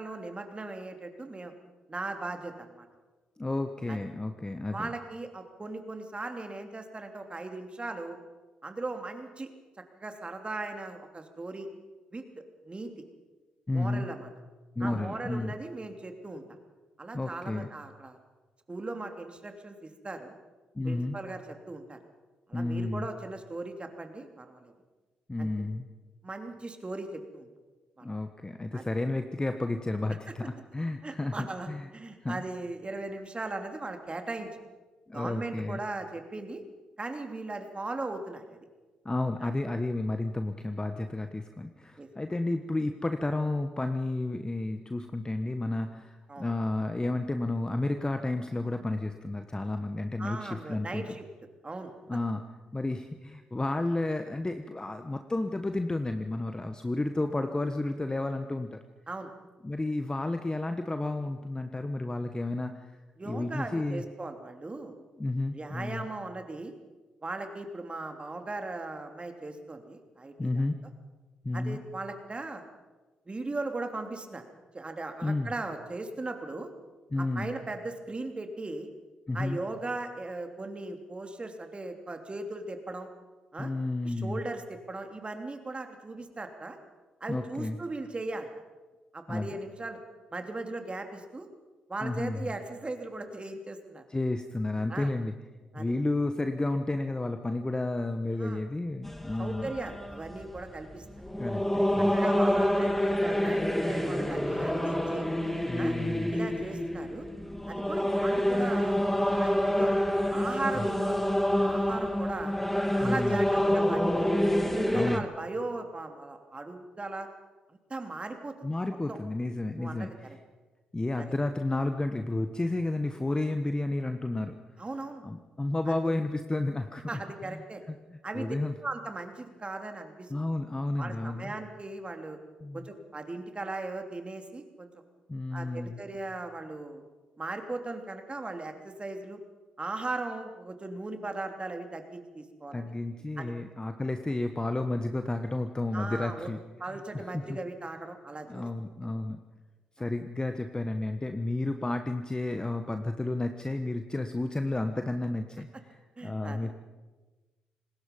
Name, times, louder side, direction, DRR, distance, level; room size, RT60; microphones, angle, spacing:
voice 1, 0.0-1.5 1.9-2.9 3.9-4.0 4.7-8.2 8.6-9.5 9.9-11.7 12.1-12.9 13.7-14.3 14.8-16.4 17.0-18.2 18.7-20.3 20.8-22.0 22.5-24.7 25.4-25.5 26.2-27.5 28.0-28.1 28.7-28.8 31.0-34.5 35.1-36.6 37.0-38.6 39.4-39.5 42.0-42.1 46.3-46.5 50.2-51.2 51.6-51.9 59.1-59.3 63.2-65.0 65.5-66.7 67.2-70.7 71.5-72.6 73.3-74.4 74.7-76.7 77.2-78.9 79.3-83.1 83.5-83.7 84.0-86.8 87.2-88.5 89.1-90.0 90.3-91.5 91.9-94.0 94.9-95.1 95.7-95.9 98.4-98.6 99.4-101.1 102.1-105.3 105.8-106.0 106.3-107.2 107.7-109.0 109.3-110.0 110.3-111.2 111.6-112.5 112.9-114.2 114.7-117.3 117.7-118.5 119.1-119.2 119.8-120.4 121.2-121.3 124.8-125.2 125.9-126.1 127.1-127.8 128.2-128.5 128.8-130.3 131.0-132.4 132.7-134.9 135.5-137.0 137.4-139.4 139.8-142.8 143.4-143.5 145.9-146.5 146.8-148.6 150.0-150.1 156.2-156.7, right 2 dB, 30° right, 5 dB, 3.1 m, -38 dB
voice 2, 3.4-4.9 13.7-14.0 14.7-15.5 17.1-17.7 20.7-21.2 22.5-23.1 25.3-25.9 28.0-31.9 32.2-32.4 35.1-35.8 39.0-51.0 52.1-52.4 52.7-58.8 59.6-63.0 63.2-64.0 65.0-66.1 70.4-70.8 71.4-71.8 75.2-75.5 77.1-77.5 79.3-79.6 83.6-84.4 87.3-87.8 89.3-89.5 92.0-92.5 94.1-95.3 95.7-99.8 101.4-102.1 105.7-106.3 113.0-113.4 114.9-115.3 118.6-120.3 120.9-124.6 125.2-127.1 127.5-128.7 130.3-131.5 132.6-132.9 135.3-136.0 142.7-146.6 147.1-147.6 148.5-149.4 150.0-156.7, left 2 dB, 20° left, 7 dB, 1.4 m, -32 dB
sound 1, 99.1-115.2, equal, 5° left, 2.7 m, -27 dB
26.0 x 20.0 x 5.4 m, 1.2 s
hypercardioid pair, 40°, 4 cm